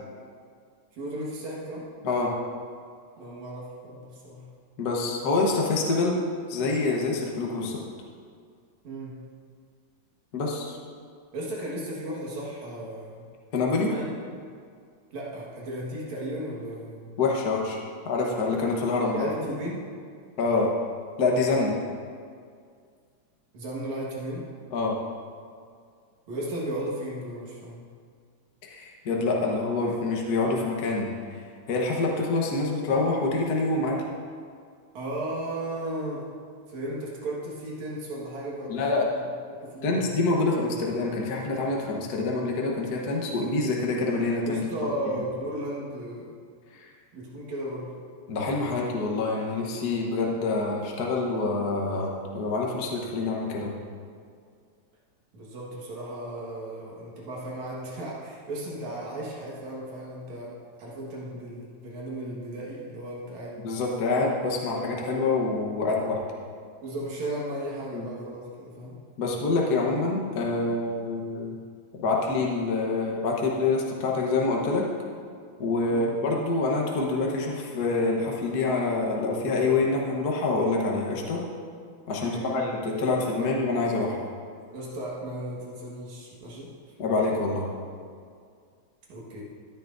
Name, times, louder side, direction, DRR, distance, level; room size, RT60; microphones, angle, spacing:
voice 1, 0.9-2.2 3.2-4.4 8.8-9.2 11.3-13.2 13.9-14.1 15.1-17.1 19.1-19.9 23.5-24.5 26.3-27.8 34.9-36.3 36.7-39.2 39.6-40.2 44.4-46.4 47.1-48.0 48.6-48.8 55.3-60.5 60.8-63.8 66.8-68.9 75.9-76.1 82.2-83.0 83.4-83.5 84.7-86.7 89.1-89.4, right 1 dB, 75° right, -5 dB, 2.9 m, -35 dB
voice 2, 4.8-6.2 6.5-7.8 10.3-10.8 13.5-13.9 17.2-17.8 18.0-19.3 20.4-20.7 21.2-21.8 24.7-25.0 28.6-31.1 31.7-34.0 38.7-39.1 39.8-44.6 46.8-46.9 48.3-53.7 63.6-66.2 67.9-68.1 69.2-71.5 71.9-74.9 75.6-81.4 82.1-84.3 87.0-87.7, left 3 dB, 55° left, -1 dB, 1.1 m, -26 dB
13.5 x 10.5 x 2.6 m, 2.1 s
omnidirectional pair, 3.3 m